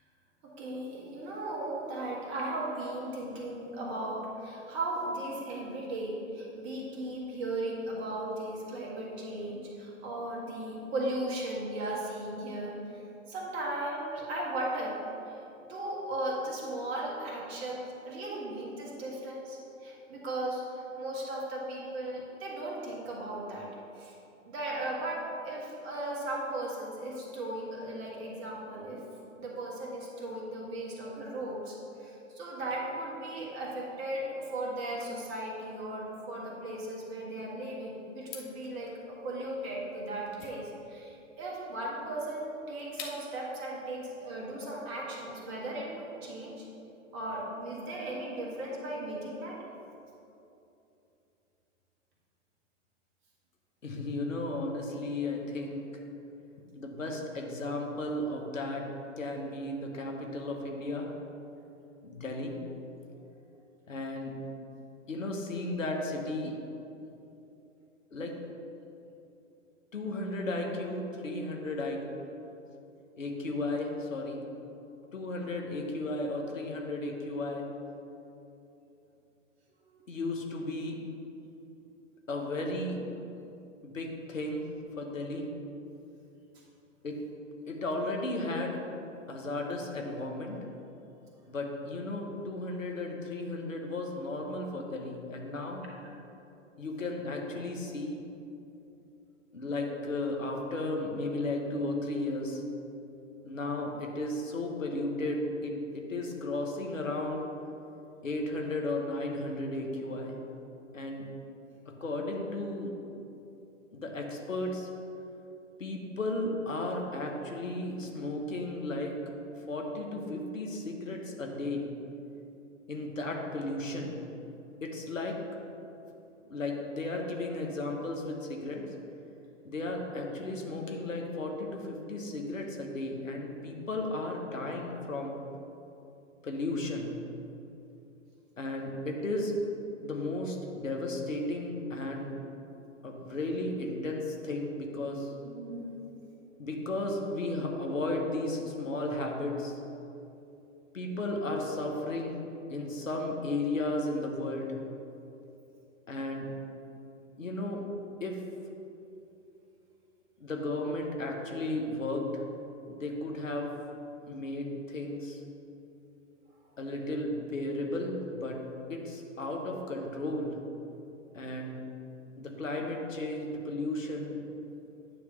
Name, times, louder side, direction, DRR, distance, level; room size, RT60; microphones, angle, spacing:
voice 1, 0.4-13.0 13.3-15.0 15.3-15.4 15.7-23.7 23.9-24.2 24.4-29.0 29.4-46.6 47.1-49.6 79.9-80.0 145.4-146.0 147.5-147.7, right 1 dB, 30° right, -3 dB, 1.7 m, -37 dB
sound 1, 38.2-43.5, left 6 dB, 30° left, 1.0 m, -49 dB
voice 2, 53.8-56.0 56.7-58.9 59.2-61.1 62.0-62.5 63.9-64.4 65.1-66.6 68.1-68.4 69.9-72.0 73.2-74.4 75.1-77.7 80.1-81.0 82.3-83.0 83.8-84.6 84.9-85.5 87.0-87.2 87.7-88.8 89.3-90.6 91.5-95.9 96.8-98.2 99.5-102.6 103.4-107.5 108.2-110.3 110.9-111.3 111.8-112.9 113.9-114.9 115.8-119.3 119.7-121.9 122.9-124.2 124.8-125.4 126.5-128.8 129.6-135.4 136.4-137.2 138.6-139.5 140.0-142.4 143.0-145.3 146.6-149.8 150.9-154.8 156.1-156.5 157.4-157.9 158.2-158.4 160.4-162.4 162.9-163.7 164.2-165.4 166.8-168.6 168.9-170.6 171.3-171.8 172.4-174.4, left 2 dB, 80° left, 1 dB, 1.3 m, -34 dB
9.4 x 3.4 x 6.6 m, 2.9 s
figure-of-eight pair, 115°, 39 cm